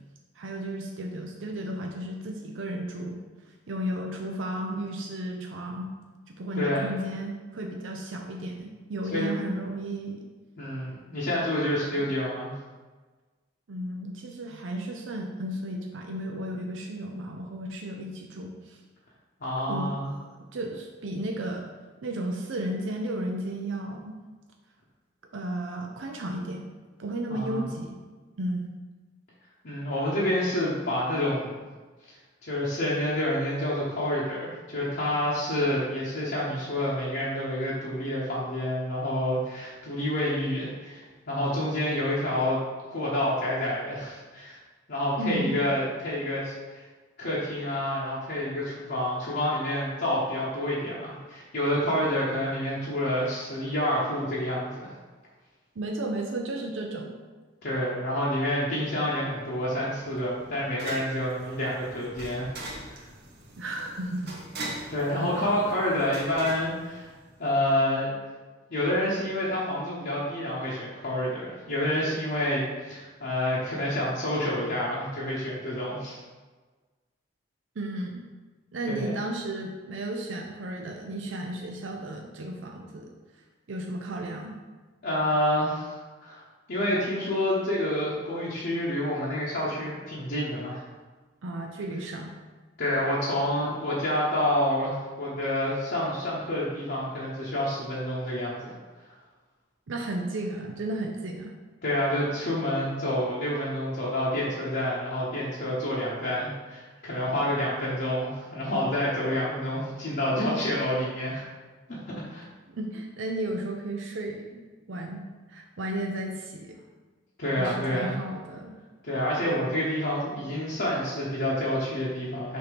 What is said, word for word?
还有就是 studio，studio 的话就是自己一个人住，拥有厨房、浴室、床，只不过你的空对，间会比较小一点，有所以烟很容易。嗯，你现在住的就是 studio 吗？嗯，其实还是算嗯 suite 吧，因为我有一个室友嘛，我和我室友一起住，嗯，啊，就是比那个那种四人间、六人间要呃宽敞一点，不会那么拥啊，挤。嗯嗯，我们这边是把那种就是四人间、六人间叫做 corridor，就是它是也是像你说的，每个人都有一个独立的房间，然后独立卫浴，然后中间有一条过道窄窄的，然后配一嗯个配一个客厅啊，然后配一个厨房，厨房里面灶比较多一点嘛，有的 corridor 可能里面住了十一二户这个样子。没错没错，就是这种。对，然后里面冰箱也很多，三四个，但是每个人只有那么一两个隔间。对，然后 car corridor 一般，呃，有的人是因为他房租比较低，然后会选 corridor，有的人是因为，呃，可能想 social 一下嘛，就会选这种。嗯，那你对，当时没有选 corridor，你选学校的这个房子，有什么考量？呃，因为听说这个公寓区离我们那个校区挺近的嘛。啊？距离上。对，我从我家到我的上上课的地方，可能只需要十分钟这个样子。那很近啊，真的很近啊。对啊，就出门走六分钟走到电车站，然后电车坐两站，可能花个两分钟，然后再走两分钟进到教学楼里面。那你有时候可以睡晚晚一点再起，对啊，还是挺对啊，好的。对啊，而且我这个地方已经算是比较郊区的地方，还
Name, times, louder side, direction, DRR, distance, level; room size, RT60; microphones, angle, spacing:
voice 1, 0.4-3.2 3.7-5.9 6.3-10.3 11.8-12.1 13.7-18.8 19.7-21.6 22.0-24.1 25.3-26.6 27.0-28.0 28.4-28.7 45.2-45.6 55.8-57.2 63.6-64.4 65.1-65.4 77.8-78.2 78.7-83.1 83.7-84.6 91.4-92.3 99.9-101.5 112.7-114.6 114.9-115.2 115.5-116.8 117.6-118.8, right 1 dB, 85° right, 2 dB, 0.6 m, -34 dB
voice 2, 6.6-6.9 9.1-9.3 10.6-12.5 19.4-20.1 27.3-27.7 29.6-31.6 32.4-42.6 42.9-44.6 44.9-46.8 47.2-54.9 57.6-62.5 62.8-63.1 64.9-67.1 67.4-68.1 68.7-76.2 78.9-79.2 85.0-86.4 86.7-90.8 92.8-98.7 101.8-111.4 111.9-112.0 112.3-112.4 117.4-118.1 119.0-122.6, left 1 dB, 60° left, -7 dB, 1.1 m, -28 dB
sound 1, 59.2-67.6, right 1 dB, 60° right, 1.0 m, -42 dB
6.3 x 2.9 x 5.2 m, 1.3 s
head